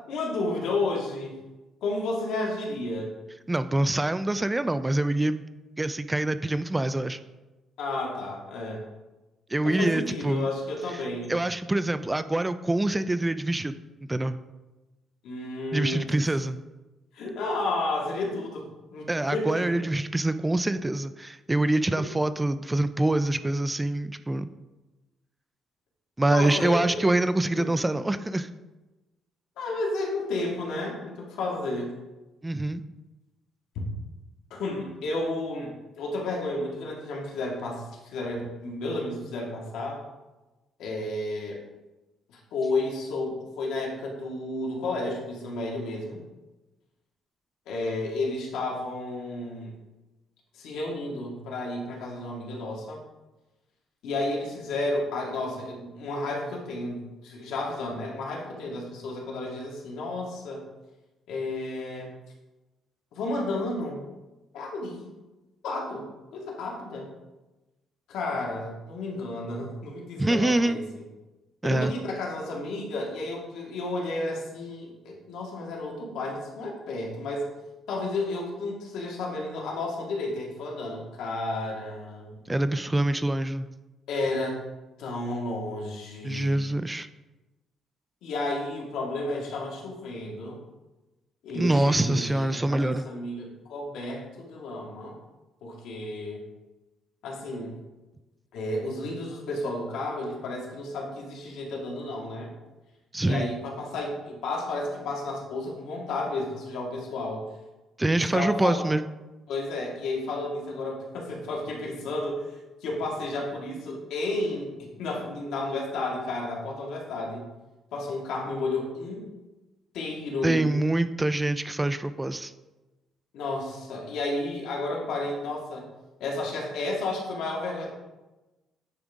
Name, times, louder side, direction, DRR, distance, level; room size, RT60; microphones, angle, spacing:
voice 1, 0.1-1.4 1.8-3.1 7.8-8.8 9.6-11.3 15.2-16.1 17.1-18.6 18.9-19.8 22.0-22.1 26.3-27.1 27.6-27.8 29.6-31.9 34.5-40.0 40.8-41.6 42.3-46.2 47.7-49.7 50.5-53.0 54.0-60.6 61.3-62.1 63.1-64.0 64.5-65.0 65.6-66.1 66.3-67.1 68.1-70.8 71.6-77.5 77.9-82.4 84.1-84.6 85.0-86.6 88.2-90.6 91.4-95.1 95.6-96.4 97.2-97.7 98.5-102.5 103.2-107.4 108.2-108.8 109.5-112.5 112.8-117.5 117.9-119.3 119.9-120.6 123.3-125.8 126.2-127.9, left 2 dB, 85° left, -2 dB, 2.0 m, -32 dB
voice 2, 3.5-5.4 5.8-7.2 9.5-10.5 10.9-11.0 11.3-13.8 14.1-14.4 15.7-16.6 19.1-24.5 26.2-28.5 32.4-32.8 70.2-70.8 71.6-71.9 82.5-83.7 86.2-87.1 91.5-93.1 103.1-103.5 108.0-109.0 120.4-122.5, right 1 dB, 10° right, 12 dB, 0.3 m, -25 dB
9.6 x 5.3 x 3.6 m, 1.1 s
cardioid pair, 145°, 0 cm